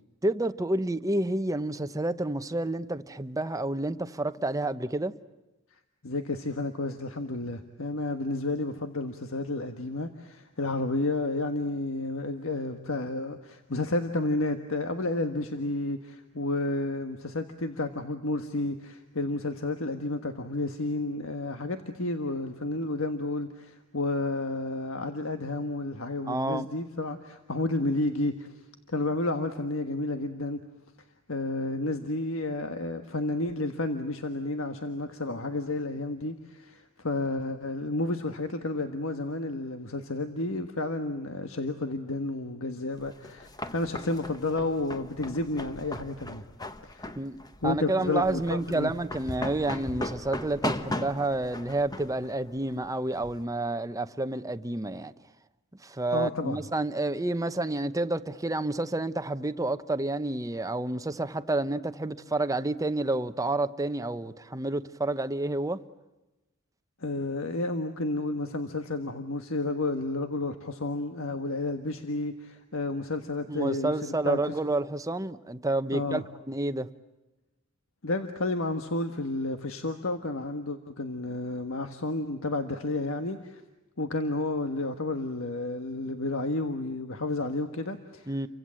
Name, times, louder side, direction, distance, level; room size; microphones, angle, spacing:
voice 1, 0.2-5.1 26.3-26.7 47.2-47.4 47.6-55.1 55.8-65.8 73.5-76.9 88.3-88.5, right 2 dB, 15° right, 0.9 m, -29 dB
voice 2, 6.0-28.5 28.9-30.6 31.3-46.4 46.8-47.1 47.6-48.9 56.1-56.6 67.0-74.4 75.9-76.2 78.0-83.6 84.0-88.5, left 2 dB, 75° left, 1.5 m, -31 dB
sound 1, 43.0-53.4, left 1 dB, 20° left, 1.3 m, -38 dB
30.0 x 24.5 x 7.7 m
head